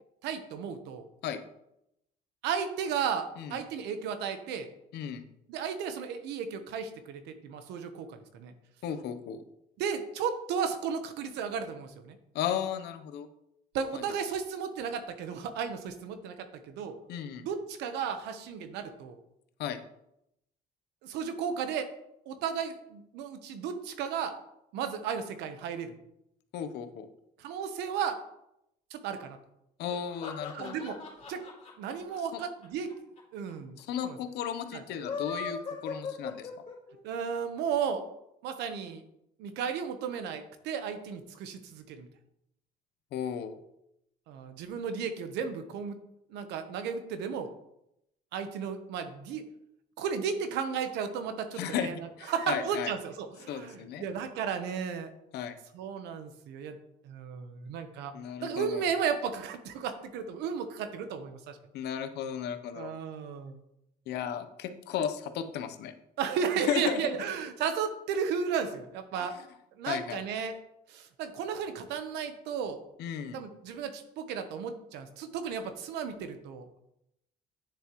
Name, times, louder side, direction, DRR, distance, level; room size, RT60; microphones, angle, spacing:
voice 1, 0.2-1.1 2.4-4.7 5.5-8.5 9.8-12.2 13.7-17.0 17.4-19.2 21.0-21.9 22.3-24.4 24.7-26.0 27.4-28.2 28.9-29.4 30.5-31.0 31.3-31.4 31.8-32.9 33.3-33.8 34.0-34.2 34.7-34.8 37.0-38.0 38.4-39.0 39.4-42.1 44.3-46.0 46.3-47.5 48.3-49.4 50.0-51.9 52.3-55.1 55.7-56.8 57.0-58.1 58.4-61.6 62.7-63.6 66.2-69.4 69.8-70.6 70.9-72.8 73.3-76.7, right 7 dB, 85° right, 9 dB, 1.0 m, -34 dB
voice 2, 4.9-5.2 8.8-9.4 12.3-13.3 13.9-14.0 17.1-17.4 19.6-19.8 26.5-27.1 29.8-30.8 32.3-32.4 33.8-36.5 43.1-43.6 51.6-51.9 52.2-52.9 53.5-54.0 55.3-55.5 58.1-58.9 61.7-62.9 64.1-65.9 66.6-67.0 69.9-70.2 73.0-73.4, left 8 dB, 75° left, 9 dB, 0.8 m, -34 dB
sound 1, 29.9-33.2 33.5-33.6 33.8-33.9 34.9-37.0, left 5 dB, 40° left, 3.5 m, -39 dB
9.6 x 6.9 x 3.1 m, 0.82 s
cardioid pair, 110°, 17 cm